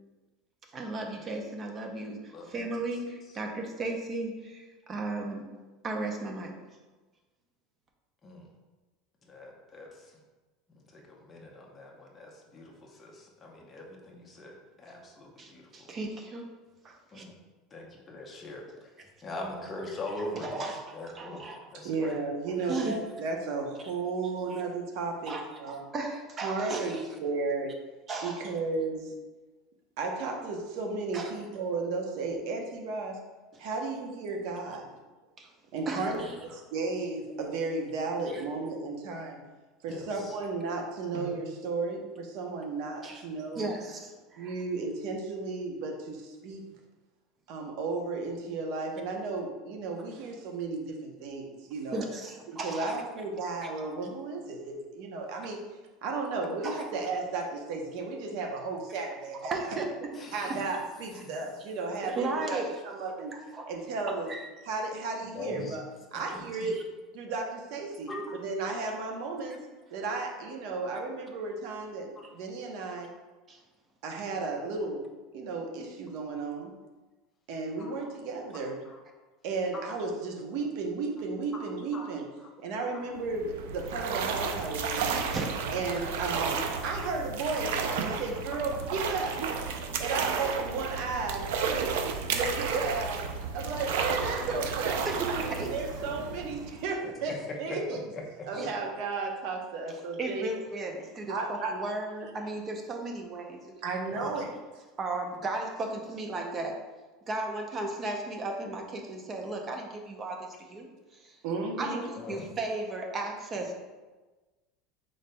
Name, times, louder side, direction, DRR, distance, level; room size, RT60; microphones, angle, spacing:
voice 1, 0.7-5.5 5.8-6.6 15.4-16.5 16.8-17.2 20.2-21.7 22.7-23.0 25.3-27.1 28.1-28.4 31.1-31.3 33.5-33.6 35.4-35.5 35.9-36.3 38.3-38.4 43.0-43.2 43.6-44.5 51.9-53.0 53.6-53.7 56.6-56.8 59.4-59.9 62.0-62.8 63.5-63.7 64.1-64.5 73.5-73.6 85.0-85.5 95.1-95.8 98.5-98.7 100.2-103.8 104.1-104.4 105.0-106.8 107.3-111.4 111.8-113.7, right 2 dB, 30° right, 3 dB, 0.6 m, -35 dB
voice 2, 2.3-2.6 8.2-8.5 9.3-9.9 10.9-12.7 13.0-15.9 17.1-17.3 17.7-18.7 19.2-20.7 20.9-21.4 21.7-22.2 35.9-36.0 39.9-40.3 60.2-60.6 61.2-61.3 65.3-65.8 66.3-66.4 68.1-68.2 72.2-72.3 77.8-78.0 78.5-79.0 79.7-79.8 81.9-82.1 82.4-82.5 96.2-96.3 97.0-97.4 97.7-97.8 98.4-98.5 104.1-104.3 112.2-112.5, left 2 dB, 20° left, -1 dB, 0.8 m, -42 dB
voice 3, 21.7-25.8 26.4-27.7 28.2-29.1 30.0-33.2 33.6-34.9 35.7-39.4 39.8-43.7 44.4-46.6 47.5-52.0 52.5-55.6 56.0-59.6 60.3-63.3 63.7-64.3 64.6-65.9 66.1-66.8 67.1-68.1 68.4-69.6 69.9-73.1 74.0-75.0 75.3-76.7 77.5-78.8 79.4-82.2 82.6-85.1 85.7-87.7 88.0-89.4 90.0-91.4 92.3-93.3 93.5-98.0 98.5-100.5 101.3-101.7 103.8-104.5 111.4-112.1, right 3 dB, 60° right, 2 dB, 0.7 m, -34 dB
sound 1, 83.2-96.9, right 5 dB, 90° right, 0.4 m, -32 dB
5.2 x 3.8 x 2.2 m, 1.2 s
supercardioid pair, 140°, 0 cm